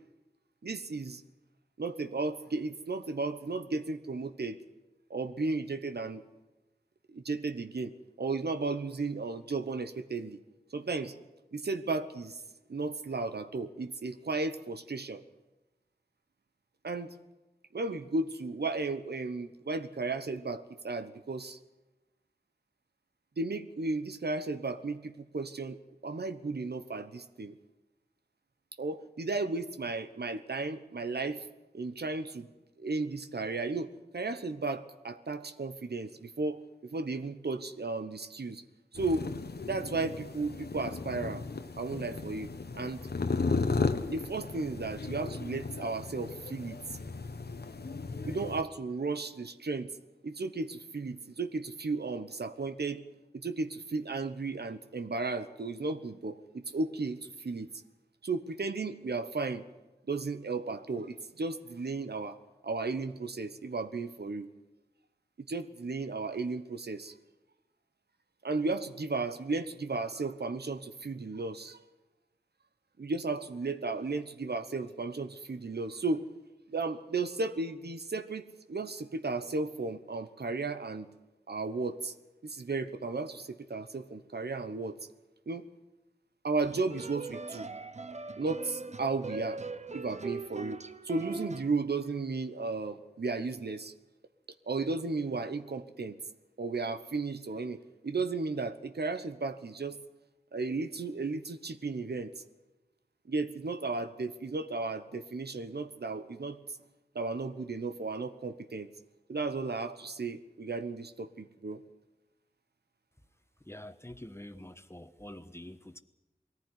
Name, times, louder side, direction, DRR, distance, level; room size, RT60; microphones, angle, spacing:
voice 1, 0.6-1.2 1.8-4.6 5.1-6.2 7.1-10.4 10.7-11.2 11.5-12.4 12.7-15.2 16.8-17.1 17.7-21.6 23.4-25.8 26.0-27.6 28.8-31.5 31.7-32.5 32.8-38.6 38.9-39.3 39.7-41.4 41.8-43.1 44.1-46.8 48.2-49.9 50.2-53.0 53.3-57.7 58.2-59.6 60.1-62.4 62.6-64.5 65.4-67.2 68.4-71.8 73.0-76.3 76.7-81.1 81.5-82.1 82.4-85.0 85.5-85.6 86.4-87.7 88.4-89.6 89.9-93.9 94.7-96.2 96.6-100.0 100.5-102.4 103.3-106.6 107.1-108.9 109.3-111.8, right 3 dB, 85° right, 10 dB, 1.0 m, -34 dB
sound 1, 38.9-48.6, left 4 dB, 80° left, 1.1 m, -35 dB
sound 2, 86.6-91.7, right 3 dB, 45° right, 0.9 m, -40 dB
voice 2, 113.6-116.0, left 1 dB, 15° left, 10 dB, 1.2 m, -46 dB
21.0 x 14.5 x 9.7 m, 1.1 s
wide cardioid pair, 50°, 16 cm